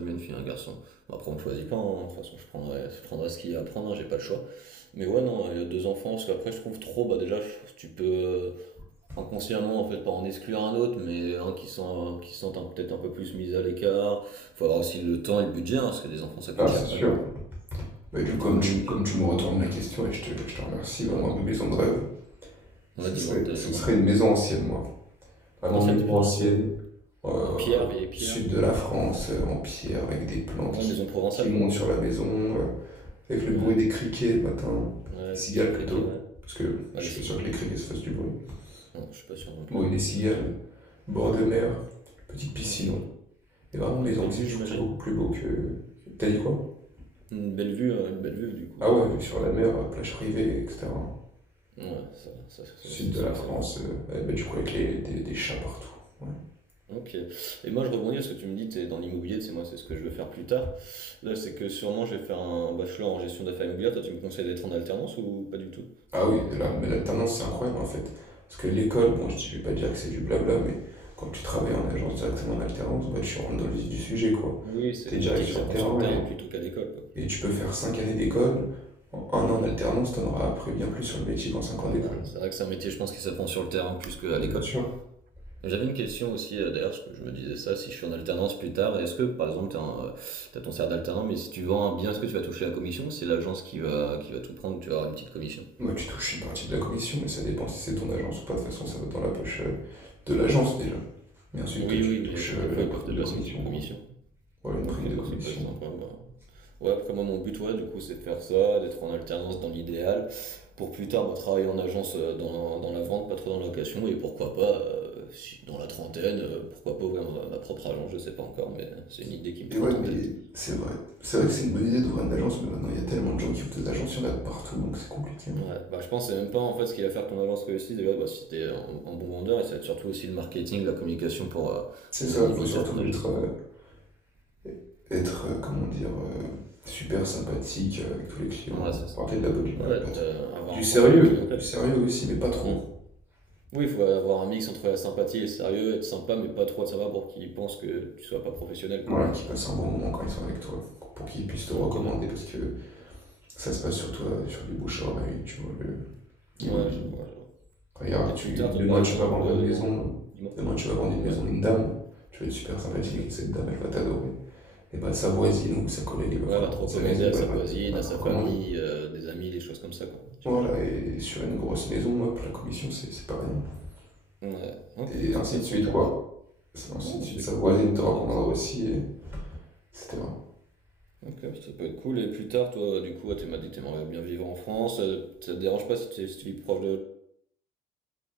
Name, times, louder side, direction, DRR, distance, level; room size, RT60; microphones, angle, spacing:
voice 1, 0.0-8.7 9.2-17.1 18.5-18.8 21.1-21.3 23.0-23.9 25.7-26.5 27.4-28.8 30.7-31.5 33.5-33.7 35.1-35.5 36.0-36.2 36.9-37.4 38.9-39.8 42.6-43.0 44.0-44.9 47.3-49.1 49.4-49.5 51.8-53.7 56.9-65.9 74.6-77.0 79.6-79.7 81.7-84.7 85.6-95.7 101.8-102.5 102.8-104.0 104.8-106.2 106.6-120.1 125.6-133.1 138.7-139.1 139.8-141.6 142.6-142.8 143.7-149.1 151.7-152.1 156.6-157.5 158.3-159.9 160.3-160.6 161.2-161.4 163.0-163.2 166.5-170.8 174.4-175.9 177.0-177.5 178.1-178.3 181.2-187.0, right 7 dB, 60° right, 5 dB, 0.4 m, -31 dB
voice 2, 16.6-17.2 17.7-17.8 18.1-22.0 23.0-24.9 25.6-26.7 27.2-27.9 28.2-30.9 31.4-34.9 35.3-36.1 36.5-38.3 38.6-38.8 39.7-40.5 41.1-41.8 42.3-43.0 43.7-45.7 46.2-46.6 48.8-51.1 52.8-56.4 66.1-74.7 75.1-76.2 77.2-78.8 79.1-82.3 84.3-84.8 95.8-101.0 101.5-102.0 102.3-103.8 104.6-105.7 119.7-120.3 120.5-125.6 132.1-133.5 134.6-134.7 135.1-139.9 140.7-141.3 141.6-142.8 149.1-150.8 151.2-153.1 153.6-156.1 156.6-157.1 158.0-160.1 160.6-161.9 162.3-168.5 170.4-173.7 175.1-176.1 176.7-179.5 179.9-180.3, equal, 15° right, -4 dB, 1.0 m, -28 dB
2.2 x 2.2 x 2.8 m, 0.72 s
cardioid pair, 110°, 17 cm